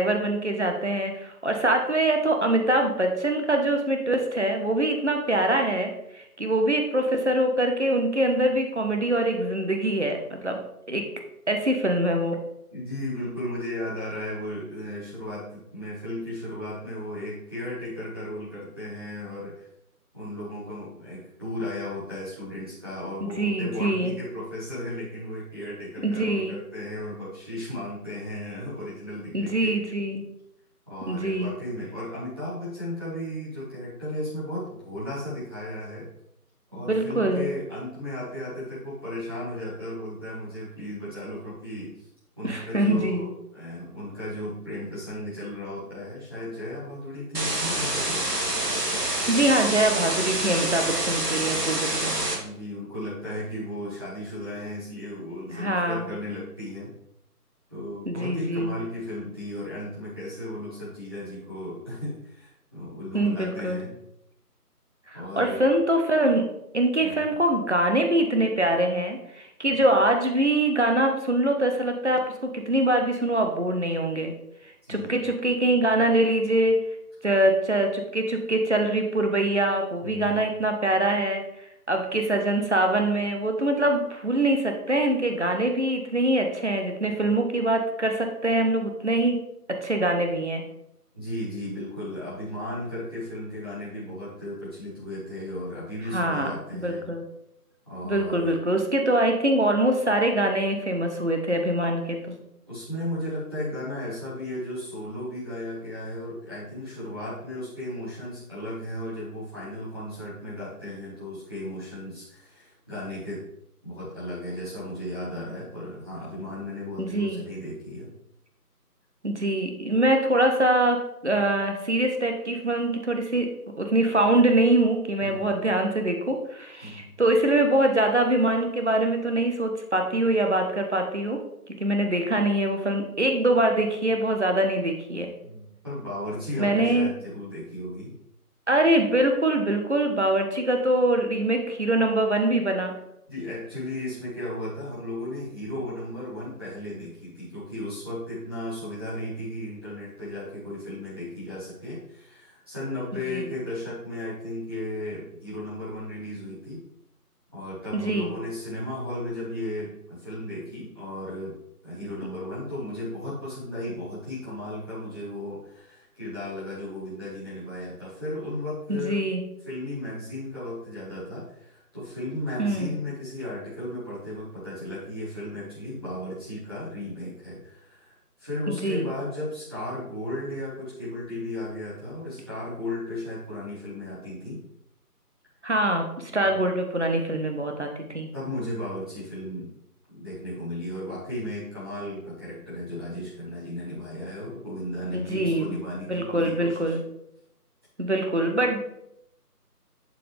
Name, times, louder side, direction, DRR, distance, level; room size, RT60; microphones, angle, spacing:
voice 1, 0.0-10.6 10.9-11.1 11.5-12.4 23.2-24.1 26.0-26.6 29.3-30.2 31.1-31.5 36.9-37.5 42.4-43.3 49.3-52.2 55.5-56.1 58.1-58.7 63.1-63.8 65.1-66.5 66.7-74.3 74.9-76.8 77.2-81.4 81.9-89.4 89.7-90.6 96.1-97.2 98.0-102.4 117.1-117.4 119.2-123.5 123.8-131.4 131.8-135.3 136.6-137.1 138.7-142.9 153.3-153.5 157.9-158.3 168.9-169.4 172.6-172.9 178.7-179.1 185.6-188.3 195.1-195.8 196.1-197.0 198.0-198.8, right 1 dB, 45° right, 4 dB, 1.3 m, -24 dB
voice 2, 12.7-19.7 20.1-29.7 30.9-36.1 36.7-42.0 42.4-48.3 52.3-56.9 57.7-64.0 65.1-65.6 67.0-67.2 74.8-75.2 80.0-80.5 91.1-97.0 97.8-98.6 102.7-113.4 113.8-118.1 125.2-125.5 126.8-127.1 135.4-138.1 143.3-156.8 157.5-161.5 161.8-169.2 169.6-184.6 186.3-186.5 188.3-189.7 190.1-197.0, left 1 dB, 15° right, -13 dB, 2.9 m, -35 dB
sound 1, 47.3-52.3, right 1 dB, 90° right, 2.8 m, -27 dB
11.5 x 5.8 x 3.4 m, 0.79 s
figure-of-eight pair, 180°, 47 cm